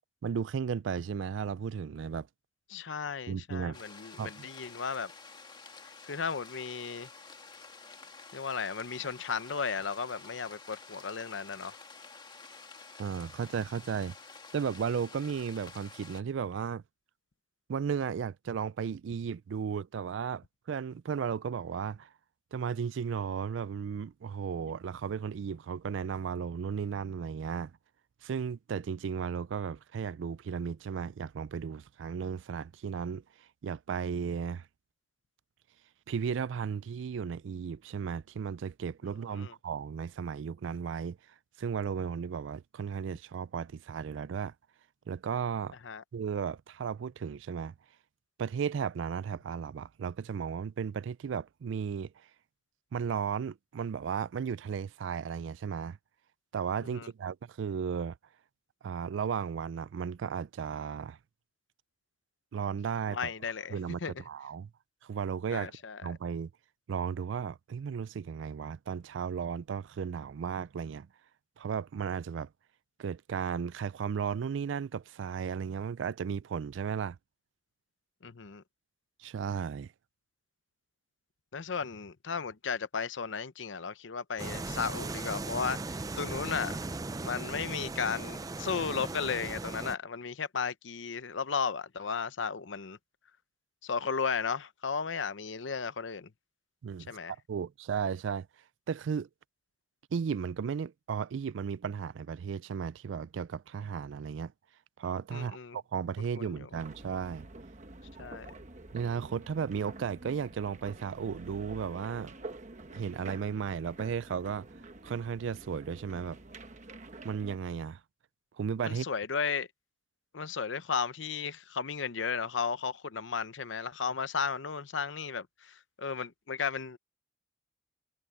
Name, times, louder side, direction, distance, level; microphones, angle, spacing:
voice 1, 0.2-2.3 3.3-3.8 4.2-4.5 13.0-14.1 14.5-16.8 17.7-22.1 22.5-27.7 28.2-33.2 33.6-34.7 36.1-41.2 41.6-44.5 45.1-45.8 46.1-47.7 48.4-52.1 52.9-56.0 56.5-58.2 58.8-61.2 62.5-63.3 63.7-64.0 64.3-64.7 65.0-65.7 66.0-66.5 66.9-71.1 71.6-72.5 73.0-77.2 79.2-79.9 96.8-97.1 97.5-98.5 98.9-99.3 100.1-104.5 105.0-107.5 108.9-112.3 112.9-114.7 115.0-116.4 117.2-118.0 118.6-119.1, right 6 dB, 80° right, 0.4 m, -35 dB
voice 2, 2.7-5.1 6.0-7.1 8.3-11.8 24.5-24.7 39.3-39.5 45.8-46.0 56.9-57.1 63.1-64.1 65.5-66.1 78.2-78.6 81.5-86.8 87.2-93.0 93.8-96.3 97.1-97.3 105.3-105.8 106.4-106.7 108.2-108.5 118.8-119.7 120.3-127.0, left 5 dB, 80° left, 0.8 m, -35 dB
sound 1, 3.7-16.2, left 4 dB, 25° left, 1.9 m, -50 dB
sound 2, 84.4-90.0, right 2 dB, 20° right, 0.5 m, -38 dB
sound 3, 106.7-117.6, right 2 dB, 40° right, 1.1 m, -48 dB
head